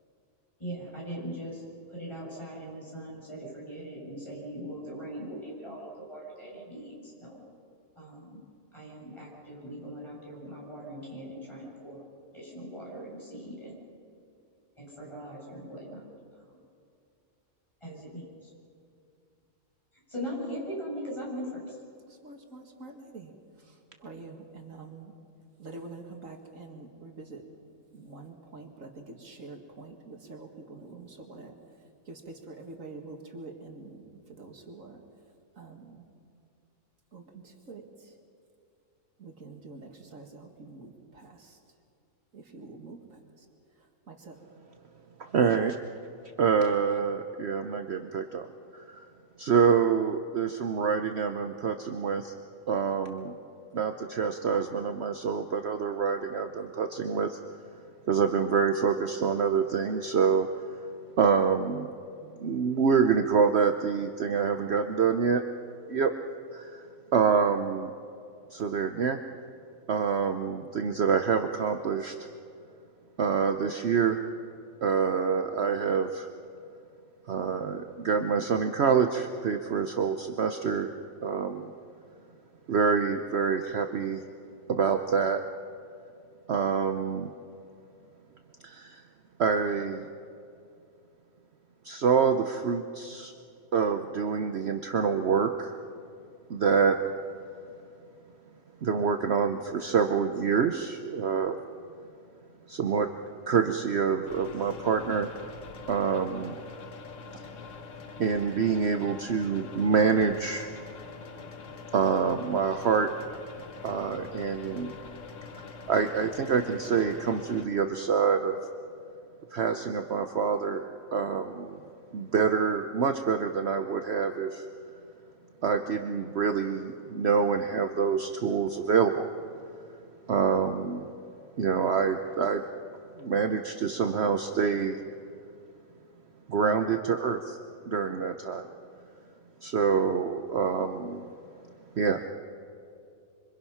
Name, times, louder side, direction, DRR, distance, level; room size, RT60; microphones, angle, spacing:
voice 1, 0.6-7.4 8.0-8.4 8.7-12.0 12.3-13.7 14.8-16.0 17.8-18.5 20.1-21.8, equal, 20° left, -4 dB, 8.0 m, -40 dB
voice 2, 22.1-23.3 23.6-25.1 25.6-27.4 27.9-31.5 32.1-34.1 34.4-35.0 35.6-36.1 37.1-38.1 39.2-41.6 42.3-43.5 43.8-44.4, right 3 dB, 70° right, 2 dB, 2.3 m, -46 dB
voice 3, 45.2-45.8 46.4-48.5 48.7-49.0 49.4-52.3 52.7-53.3 53.7-57.4 58.1-60.5 61.2-61.9 62.4-65.4 65.9-66.1 66.5-66.8 67.1-67.9 68.5-69.2 69.9-72.1 73.2-74.2 74.8-76.3 77.3-80.9 81.2-81.7 82.7-84.2 84.7-85.4 86.5-87.3 88.6-89.0 89.4-90.0 91.8-93.3 93.7-95.8 96.5-97.0 98.8-101.6 102.7-103.1 103.5-105.3 105.9-106.5 108.2-110.7 111.9-113.1 113.8-114.9 115.9-118.6 119.5-120.8 121.1-121.8 122.1-124.6 125.6-129.3 130.3-131.1 131.6-132.6 133.2-135.0 136.5-137.6 137.9-138.6 139.6-141.2 142.0-142.2, right 6 dB, 55° right, 7 dB, 1.0 m, -26 dB
sound 1, 104.3-117.7, left 5 dB, 65° left, 1.5 m, -44 dB
26.0 x 25.5 x 5.8 m, 2.6 s
omnidirectional pair, 1.4 m